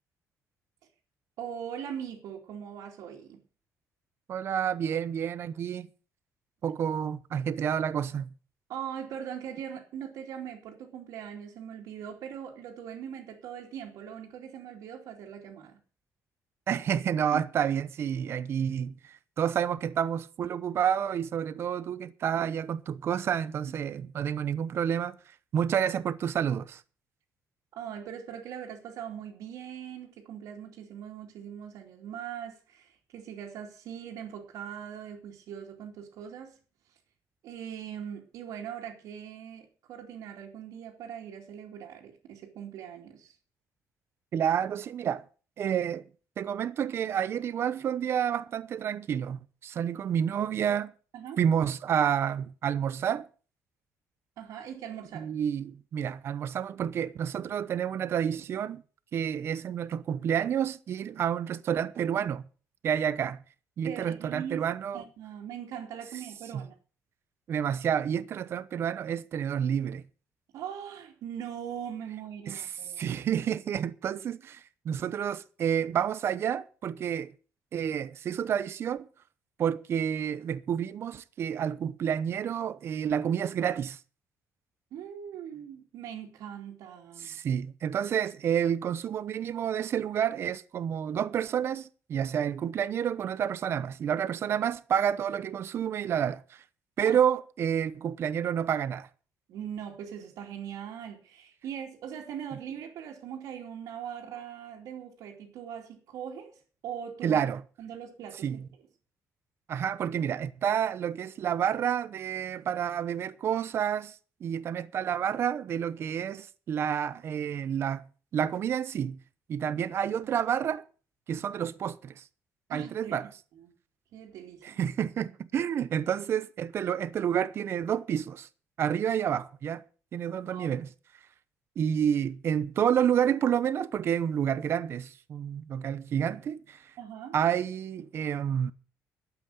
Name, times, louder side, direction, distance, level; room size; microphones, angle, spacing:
voice 1, 1.4-3.4 8.7-15.8 17.3-17.4 23.6-23.7 27.7-36.5 37.4-43.4 51.1-51.4 54.4-55.3 63.8-64.6 64.9-66.7 70.5-73.2 84.9-87.4 97.0-97.2 99.5-107.4 107.8-108.6 122.7-123.1 123.6-123.7 124.1-124.8 130.5-130.7 137.0-137.4, right 9 dB, 75° right, 2.8 m, -41 dB
voice 2, 4.3-5.9 6.6-8.3 16.7-25.2 25.5-26.8 44.3-45.2 45.6-46.0 46.4-50.9 51.4-53.3 55.1-58.8 59.1-62.5 62.8-63.4 63.8-65.0 66.5-66.7 67.5-70.0 72.5-72.6 73.0-77.3 77.7-79.1 79.6-84.0 87.2-96.6 97.0-99.1 107.2-107.6 108.4-108.7 109.7-114.1 114.4-118.0 118.3-119.2 119.5-120.8 121.3-122.2 122.7-123.3 124.6-128.5 128.8-129.8 130.1-130.9 131.8-136.9 137.3-138.7, right 8 dB, 45° right, 0.8 m, -29 dB
12.0 x 8.5 x 7.9 m
cardioid pair, 165°, 6 cm